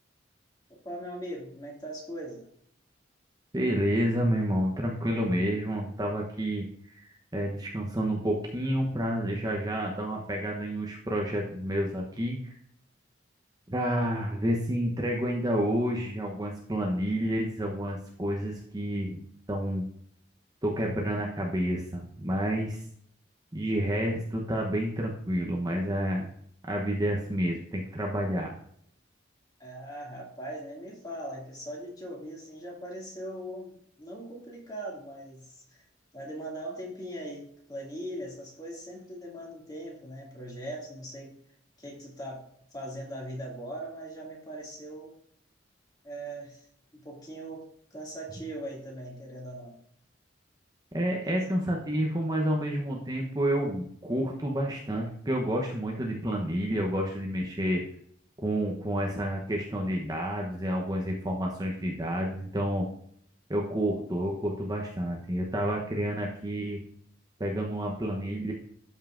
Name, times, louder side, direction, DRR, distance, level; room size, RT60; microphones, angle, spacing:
voice 1, 0.8-2.4 29.6-35.8 36.1-41.3 41.8-42.4 42.7-45.1 46.0-46.7 46.9-49.8 51.2-51.3, right 1 dB, 20° left, -3 dB, 2.2 m, -40 dB
voice 2, 3.5-6.6 7.0-7.1 7.3-12.5 13.7-19.2 19.5-19.8 20.6-22.8 23.5-26.3 26.7-28.5 50.9-57.8 58.4-62.9 63.5-66.8 67.4-68.5, equal, 20° right, 0 dB, 0.8 m, -29 dB
12.0 x 5.5 x 2.5 m, 0.67 s
head